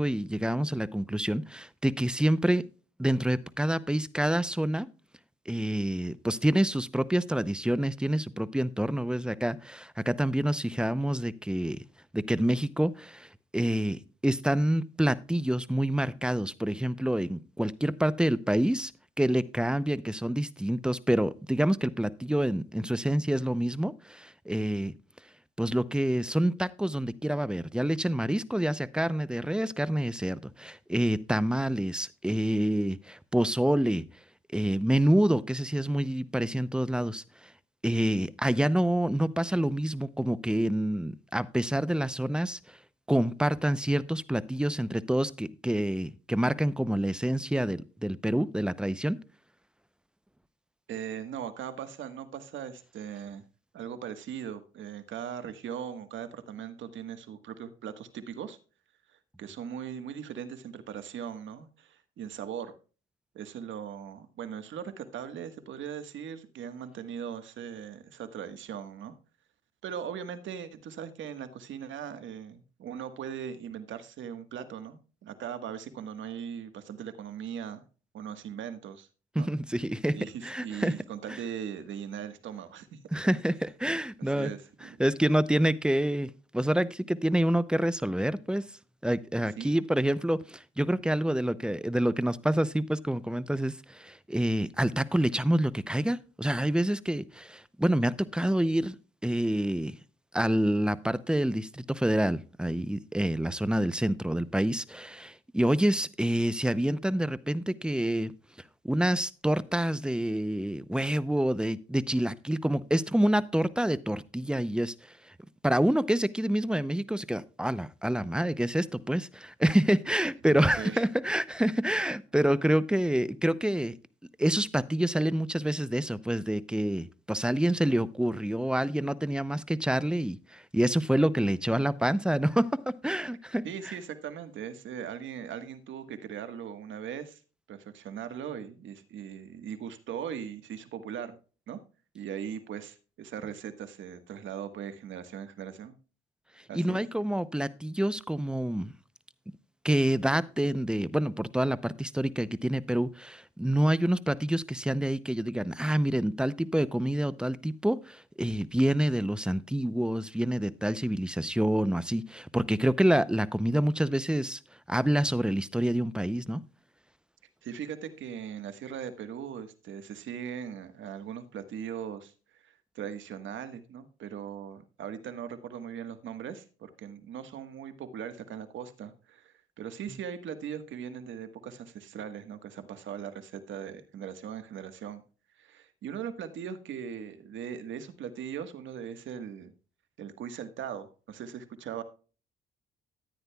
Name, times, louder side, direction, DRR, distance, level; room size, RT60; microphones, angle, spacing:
voice 1, 0.0-2.6 3.0-4.9 5.5-11.8 12.1-18.9 19.2-24.9 25.6-34.0 34.5-37.5 37.8-42.6 43.1-49.2 79.4-80.2 80.4-80.9 81.3-81.4 83.1-84.5 85.0-88.6 89.0-99.0 99.2-100.0 100.3-108.3 108.8-114.9 115.6-123.9 124.4-133.9 146.7-148.9 149.8-164.6 164.9-166.6, right 1 dB, 5° right, 16 dB, 0.6 m, -27 dB
voice 2, 50.9-53.4 53.7-58.6 59.1-62.7 63.3-69.1 69.8-77.8 78.1-79.1 79.3-79.5 80.1-83.0 84.2-85.0 89.6-89.7 120.8-121.0 133.6-137.4 137.7-141.4 141.7-141.8 142.1-146.0 146.7-147.0 167.6-185.2 185.6-189.7 190.2-192.0, right 8 dB, 75° right, 9 dB, 1.5 m, -39 dB
13.0 x 9.9 x 2.3 m, 0.35 s
cardioid pair, 90°, 20 cm